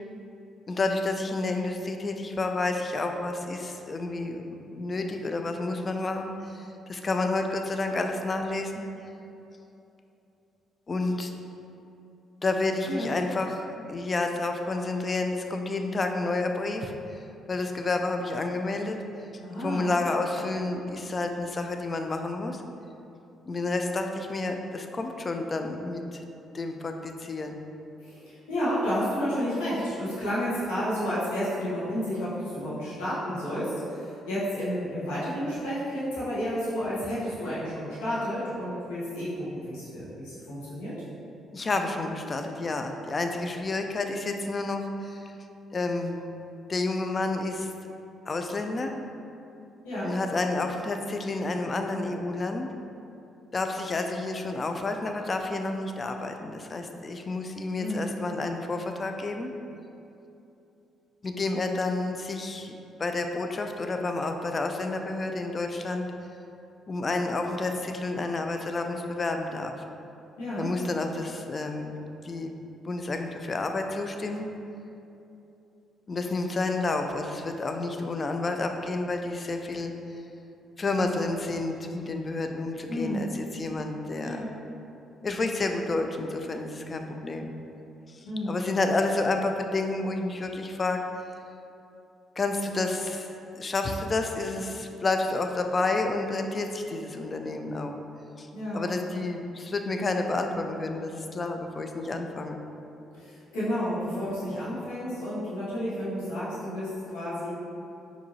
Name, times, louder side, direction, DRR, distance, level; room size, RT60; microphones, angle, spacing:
voice 1, 0.7-8.8 10.9-11.3 12.4-17.2 17.5-19.0 19.6-22.6 23.5-26.2 26.5-27.6 41.5-45.3 45.7-46.2 46.7-47.7 48.3-49.0 50.0-52.7 53.5-59.5 61.2-66.1 66.9-69.7 70.6-71.9 72.2-72.5 72.8-74.5 76.1-79.9 80.8-84.4 85.2-87.5 88.1-91.0 92.4-93.3 93.6-97.9 98.4-98.5 98.7-102.6, left 2 dB, 35° left, 5 dB, 0.3 m, -30 dB
voice 2, 19.4-19.9 28.0-40.9 49.8-50.1 57.8-58.1 70.4-70.7 82.9-83.3 84.2-84.5 88.2-88.6 98.5-98.9 103.1-107.5, equal, 70° left, -10 dB, 1.2 m, -31 dB
4.6 x 2.7 x 2.9 m, 2.8 s
figure-of-eight pair, 45°, 0 cm